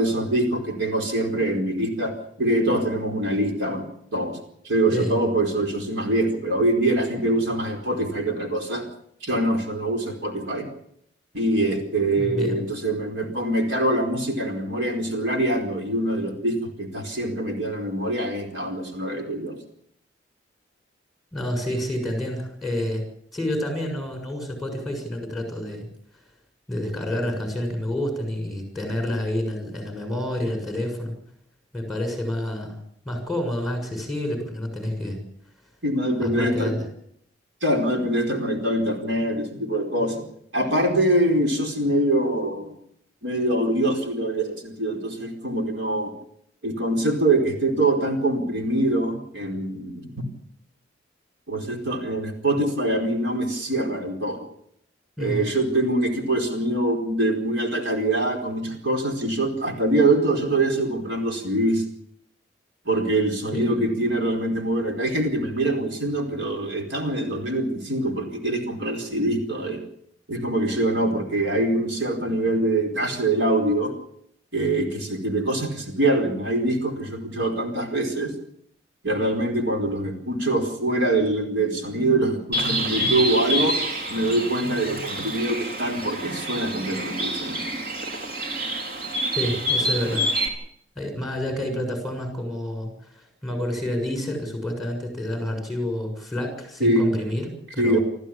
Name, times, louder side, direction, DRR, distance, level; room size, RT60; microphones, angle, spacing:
voice 1, 0.0-3.8 4.1-4.4 4.6-8.9 9.2-10.7 11.3-19.6 35.8-36.7 37.6-40.3 40.5-42.7 43.2-46.1 46.6-50.1 51.5-54.5 55.2-61.8 62.8-69.8 70.3-73.9 74.5-78.3 79.0-83.8 84.1-87.7 96.8-97.1 97.8-98.0, right 1 dB, 80° right, 3 dB, 4.6 m, -24 dB
voice 2, 12.2-12.6 21.3-23.1 23.3-25.9 26.7-31.1 31.7-32.8 33.0-35.2 36.2-36.9 55.2-55.5 63.5-63.7 89.3-90.3 90.9-98.0, left 1 dB, ahead, 4 dB, 6.8 m, -29 dB
Bird, 82.5-90.5, equal, 50° right, 3.9 m, -27 dB
26.5 x 14.5 x 8.7 m, 0.70 s
head